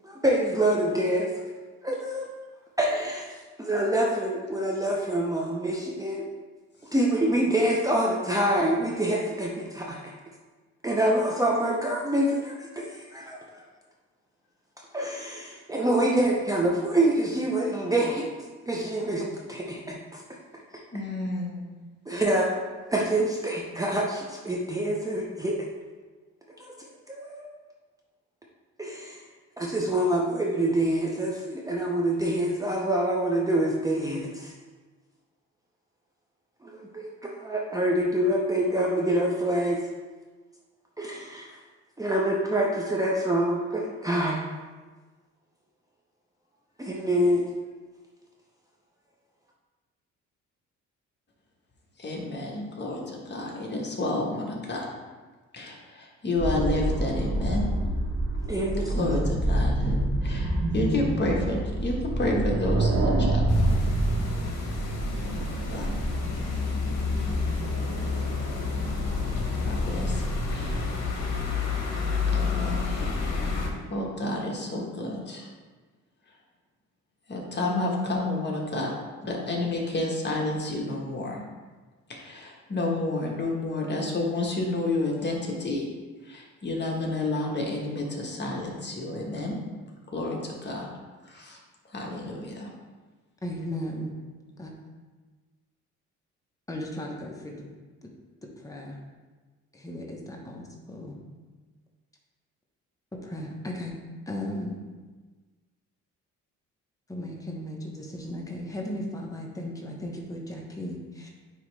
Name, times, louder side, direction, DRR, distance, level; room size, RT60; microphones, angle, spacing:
voice 1, 0.0-1.3 1.8-2.3 2.8-6.2 6.9-10.0 10.8-13.6 14.9-18.3 18.7-20.2 22.1-22.6 22.9-25.6 26.6-26.8 27.1-27.5 28.8-29.2 29.6-34.5 36.6-39.8 41.0-41.6 42.0-44.4 46.8-47.4 58.4-59.1, right 1 dB, 10° right, -3 dB, 0.7 m, -26 dB
voice 2, 20.9-21.7 52.0-54.9 55.5-57.6 59.0-64.1 65.2-65.9 66.3-66.4 69.6-71.0 72.3-73.2 73.9-75.5 77.3-78.9 79.2-81.4 82.1-85.9 86.2-89.6 90.1-90.9 91.2-91.6 91.9-92.7, left 2 dB, 35° left, -1 dB, 1.4 m, -30 dB
sound 1, 56.4-70.8, right 1 dB, 60° right, 1.4 m, -28 dB
sound 2, 63.5-73.7, left 5 dB, 60° left, 1.4 m, -30 dB
voice 3, 93.4-94.1 94.6-94.7 96.7-97.7 98.0-98.1 98.6-99.0 99.7-101.2 103.2-104.0 104.3-104.8 107.1-111.3, left 1 dB, 10° left, -1 dB, 1.1 m, -36 dB
9.1 x 3.1 x 3.4 m, 1.3 s
cardioid pair, 90°, 30 cm